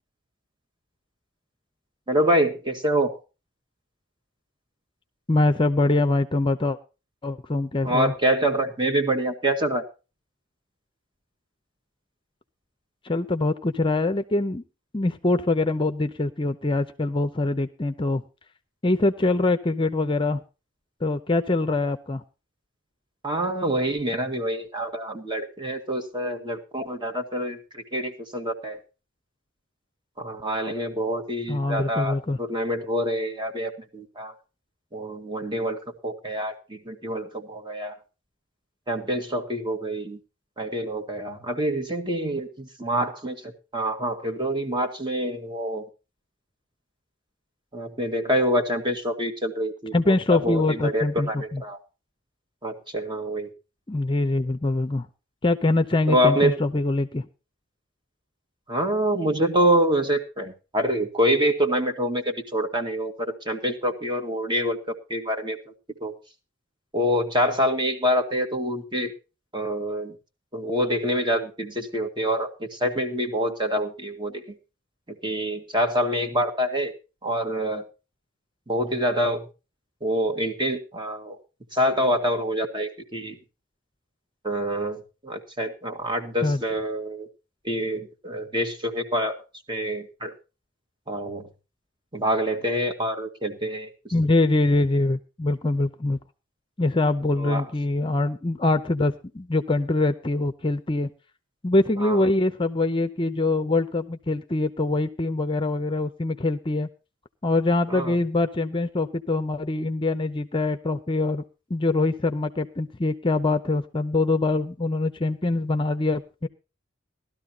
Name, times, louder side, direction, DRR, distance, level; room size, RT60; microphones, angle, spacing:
voice 1, 2.1-3.2 7.8-9.8 23.2-28.8 30.2-34.3 34.9-37.9 38.9-40.2 40.6-45.8 47.7-51.8 52.6-53.5 56.1-56.6 58.7-65.6 66.0-66.1 66.9-69.1 69.5-70.2 70.5-74.6 75.2-76.9 77.2-77.8 78.7-79.5 80.0-81.4 81.7-83.4 84.4-87.3 87.6-89.4 89.7-90.3 91.1-91.5 92.1-93.9 97.4-97.6 102.0-102.2 107.9-108.2, equal, 25° right, 4 dB, 1.9 m, -26 dB
voice 2, 5.3-6.8 7.2-8.1 13.0-14.6 14.9-18.2 18.8-20.4 21.0-22.2 31.5-32.4 49.9-51.6 53.9-55.1 55.4-57.3 86.4-86.6 94.1-96.2 96.8-101.1 101.6-106.9 107.4-111.4 111.7-116.5, left 2 dB, 25° left, 9 dB, 0.7 m, -24 dB
18.5 x 13.0 x 2.8 m, 0.31 s
head